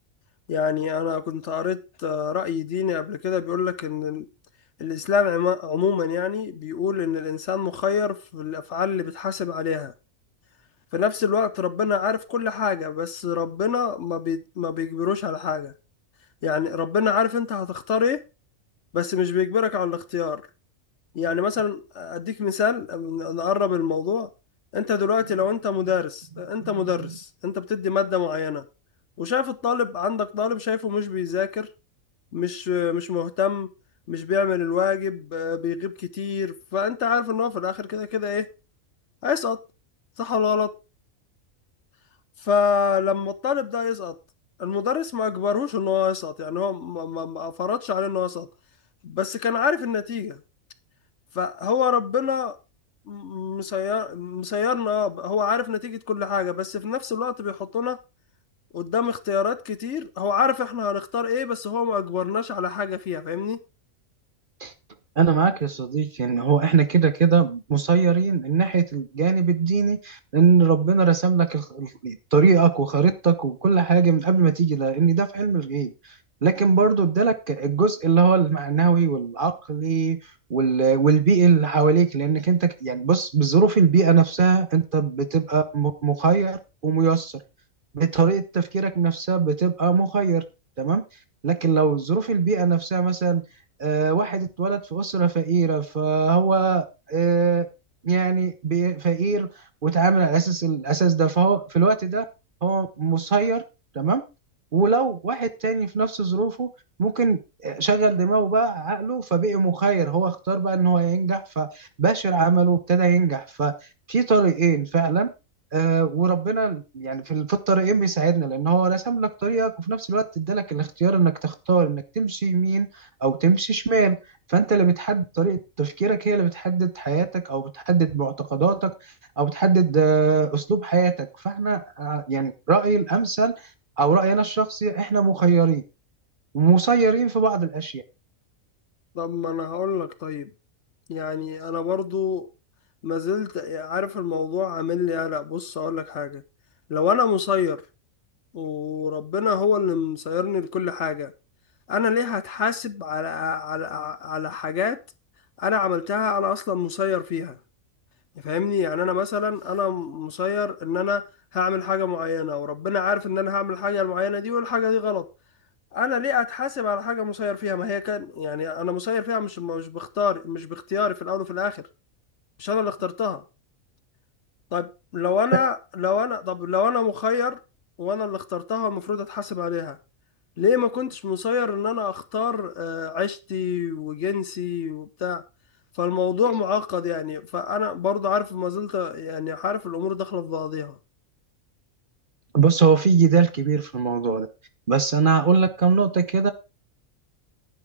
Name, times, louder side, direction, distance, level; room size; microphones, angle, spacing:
voice 1, 0.5-4.3 4.8-9.9 10.9-15.7 16.4-18.2 18.9-20.4 21.1-24.3 24.7-28.6 29.2-31.7 32.3-33.7 34.1-38.5 39.2-39.6 40.2-40.7 42.4-44.1 44.6-48.5 49.0-50.4 51.3-52.6 53.1-58.0 58.7-63.6 139.1-140.5 141.1-142.5 143.0-146.4 146.9-147.8 148.5-151.3 151.9-155.0 155.6-157.6 158.4-161.2 161.5-165.2 165.9-171.8 172.6-173.4 174.7-177.6 178.0-180.0 180.6-185.4 186.0-190.9, left 7 dB, 60° left, 1.0 m, -25 dB
voice 2, 65.2-75.9 76.4-80.2 80.5-87.3 87.9-90.4 90.8-91.0 91.4-93.4 93.8-97.7 98.0-99.5 99.8-102.2 102.6-103.6 103.9-104.2 104.7-106.7 107.0-113.7 114.1-115.3 115.7-124.2 124.5-128.9 129.4-133.5 134.0-135.8 136.5-138.0 192.5-194.5 194.9-196.5, right 5 dB, 45° right, 1.0 m, -21 dB
11.0 x 10.0 x 3.6 m
omnidirectional pair, 1.5 m